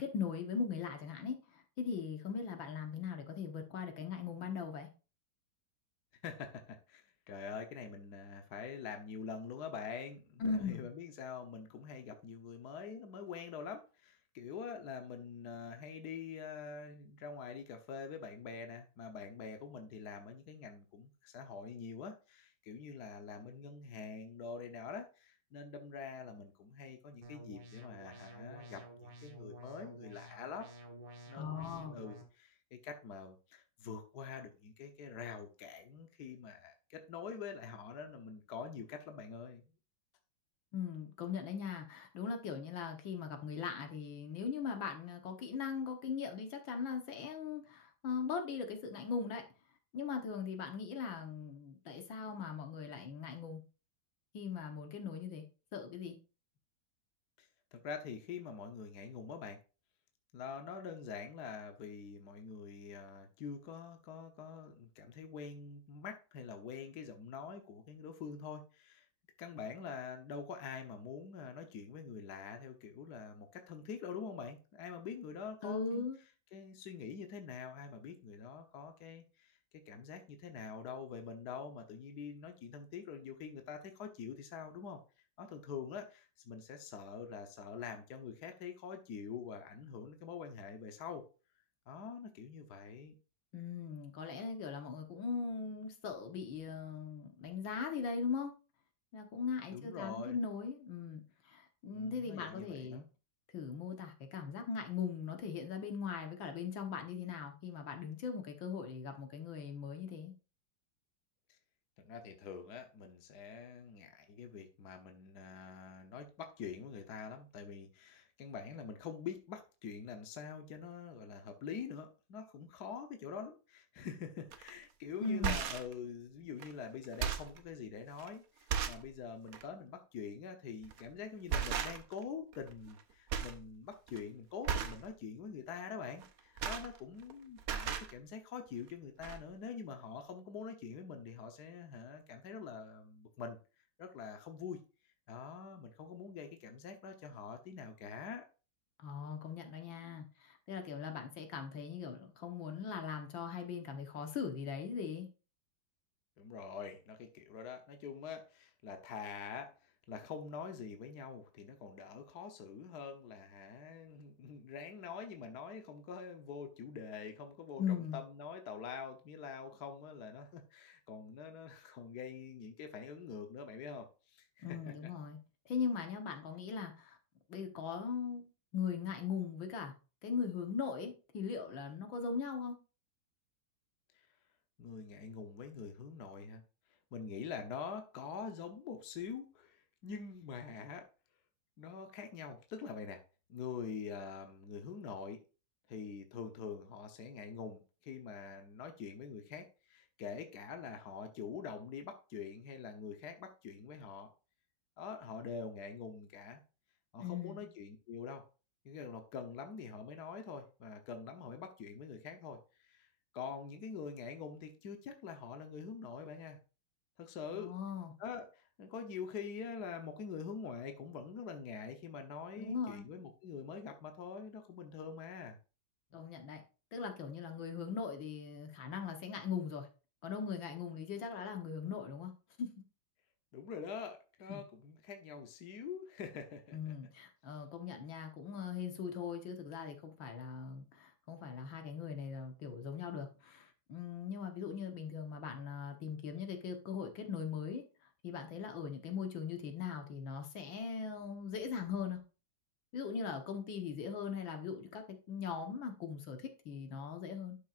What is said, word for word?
kết nối với một người lạ chẳng hạn ấy. Thế thì không biết là bạn làm thế nào để có thể vượt qua được cái ngại ngùng ban đầu vậy? Trời ơi, cái này mình, à, phải làm nhiều lần luôn á bạn, tại vì Ừm. bạn biết sao hông? Mình cũng hay gặp nhiều người mới mới quen đồ lắm. Kiểu á là mình, ờ, hay đi, a, ra ngoài đi cà phê với bạn bè nè, mà bạn bè của mình thì làm ở những cái ngành cũng xã hội nhiều á, kiểu như là làm bên ngân hàng đồ này nọ đó, nên đâm ra là mình cũng hay có những cái dịp để mà hả, gặp những cái người mới, người lạ lắm. Nên Ờ. ừ, cái cách mà vượt qua được những cái cái rào cản khi mà kết nối với lại họ đó là mình có nhiều cách lắm bạn ơi. Ừm, công nhận đấy nha. Đúng là, kiểu như là, khi mà gặp người lạ thì nếu như mà bạn, ờ, có kỹ năng, có kinh nghiệm thì chắc chắn là sẽ, ờ, bớt đi được cái sự ngại ngùng đấy. Nhưng mà thường thì bạn nghĩ là, ừm, tại sao mà mọi người lại ngại ngùng khi mà muốn kết nối như thế? Sợ cái gì? Thật ra thì khi mà mọi người ngại ngùng á bạn, là nó đơn giản là vì mọi người, à, chưa có có có cảm thấy quen mắt hay là quen cái giọng nói của cái đối phương thôi. Căn bản là đâu có ai mà muốn, a, nói chuyện với người lạ theo kiểu là một cách thân thiết đâu, đúng hông bạn? Ai mà biết người đó có cái Ừ. cái suy nghĩ như thế nào, ai mà biết người đó có cái cái cảm giác như thế nào đâu về mình đâu, mà tự nhiên đi nói chuyện thân thiết rồi nhiều khi người ta thấy khó chịu thì sao, đúng hông? Đó, thường thường á, s mình sẽ sợ là sợ làm cho người khác thấy khó chịu và ảnh hưởng đến cái mối quan hệ về sau. Đó, nó kiểu như vậy. Ừm, có lẽ, kiểu là, mọi người cũng sợ bị, ờ, đánh giá gì đấy, đúng không? Là cũng ngại Đúng chưa dám kết rồi. nối. Ừm, ừm, thế Ừm, thì nó bạn dạng có như vậy đó. thể thử mô tả cái cảm giác ngại ngùng nó thể hiện ra bên ngoài với cả là bên trong bạn như thế nào khi mà bạn đứng trước một cái cơ hội để gặp một cái người mới như thế? Thật ra thì thường á, mình sẽ ngại cái việc mà mình, à, nói bắt chuyện với người ta lắm, tại vì căn bản là mình không biết bắt chuyện làm sao cho nó, gọi là, hợp lý nữa, nó cũng khó cái chỗ đó lắm. Kiểu như Ừm. là, ừ, ví dụ như là bây giờ đang không có cái gì để nói, mà bây giờ mình tới mình bắt chuyện á, thì cảm giác giống như là mình đang cố tình mình bắt chuyện, mình cố tình mình nói chuyện với người ta đó bạn. Đó, nó cũng tạo cái cảm giác khó chịu cho người ta nữa, nếu như mà họ không có muốn nói chuyện với mình thì họ sẽ hả, cảm thấy rất là bực mình, rất là không vui. Đó, mình không có muốn gây cái cảm giác đó cho họ tí nào cả. Ờ, công nhận đó nha. Tức là, kiểu là, bạn sẽ cảm thấy, như kiểu, không muốn là làm cho hai bên cảm thấy khó xử gì đấy chứ gì. Đúng rồi, nó cái kiểu đó đó. Nói chung á là thà á là không nói gì với nhau thì nó còn đỡ khó xử hơn là hả, ráng nói nhưng mà nói không có vô chủ đề, không có vô trọng Ừm. tâm, nói tào lao, mía lau không á là nó còn nó nó còn gây những cái phản ứng ngược nữa, bạn biết hông? Ừm, đúng rồi. Thế nhưng mà nhá, bạn có nghĩ là bây có người ngại ngùng với cả cái người hướng nội ấy, thì liệu là nó có giống nhau không? Người ngại ngùng với người hướng nội hả? Mình nghĩ là nó có giống một xíu, nhưng mà á nó khác nhau. Tức là vầy nè, người, ờ, người hướng nội thì thường thường họ sẽ ngại ngùng khi mà nói chuyện với người khác, kể cả là họ chủ động đi bắt chuyện hay là người khác bắt chuyện với họ. Đó, họ đều ngại ngùng cả, họ không muốn nói Ừm. chuyện nhiều đâu, chỉ khi nào cần lắm thì họ mới nói thôi, và cần lắm họ mới bắt chuyện với người khác thôi. Còn những cái người ngại ngùng thì chưa chắc là họ là người hướng nội bạn à, thật sự. Ồ! Đó, có nhiều khi á là một cái người hướng ngoại cũng vẫn rất là ngại khi mà Đúng nói rồi. chuyện với một cái người mới gặp mà thôi, nó cũng bình thường mà. Công nhận đấy. Tức là, kiểu như là, người hướng nội thì khả năng là sẽ ngại ngùng rồi, còn đâu người ngại ngùng thì chưa chắc đã là người hướng nội, đúng không? Đúng rồi đó, nó cũng khác nhau một xíu. Ừm, ờ, công nhận nha, cũng, ơ, hên xui thôi chứ thực ra thì không phải là không phải là hai cái người này là, kiểu, giống nhau được. Ừm, nhưng mà ví dụ như bình thường mà bạn, à, tìm kiếm những cái kêu cơ hội kết nối mới ấy, thì bạn thấy là ở những cái môi trường như thế nào thì nó sẽ, ơ, dễ dàng hơn không? Ví dụ như là ở công ty thì dễ hơn hay là ví dụ như các cái nhóm mà cùng sở thích thì nó dễ hơn?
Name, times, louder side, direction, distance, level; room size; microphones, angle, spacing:
voice 1, 0.0-4.9 10.4-10.8 31.3-32.0 40.7-49.4 49.9-53.6 54.3-55.5 55.7-56.2 75.6-76.2 93.5-98.5 99.1-103.0 103.5-110.3 125.2-125.6 149.0-155.3 167.8-168.2 174.6-175.4 175.7-177.2 177.5-179.9 180.2-182.8 207.2-207.7 217.5-218.1 222.6-223.0 226.1-226.6 226.9-229.9 230.2-232.3 232.6-232.7 234.5-234.6 236.7-247.8 248.2-252.2 252.9-257.6, left 6 dB, 80° left, 1.9 m, -40 dB
voice 2, 6.2-30.7 31.3-39.6 57.4-59.6 60.3-69.1 69.4-76.0 76.5-79.5 79.9-85.0 85.4-91.2 91.9-93.1 99.7-100.4 101.9-103.0 112.0-143.6 144.0-144.8 145.3-148.4 156.4-174.9 184.8-186.6 187.1-191.0 191.8-193.2 193.5-195.4 195.9-204.3 205.0-206.6 207.1-208.4 208.8-212.6 212.9-213.1 213.3-216.6 217.2-217.7 218.2-225.6 226.1-226.3 233.5-236.8, left 6 dB, 60° left, 1.4 m, -45 dB
sound 1, 27.2-32.2, right 1 dB, 85° right, 2.2 m, -51 dB
sound 2, 124.5-124.7 125.3-125.9 126.6-126.7 127.0-127.6 128.2-128.3 128.7-129.1 129.5-129.7 130.8-131.1 131.5-132.2 132.5-133.0 133.3-133.6 133.9-134.2 134.6-135.0 136.2-137.3 137.6-138.1 138.9-139.0 139.2-139.4, right 7 dB, 60° right, 1.1 m, -36 dB
11.5 x 6.0 x 2.5 m
omnidirectional pair, 2.1 m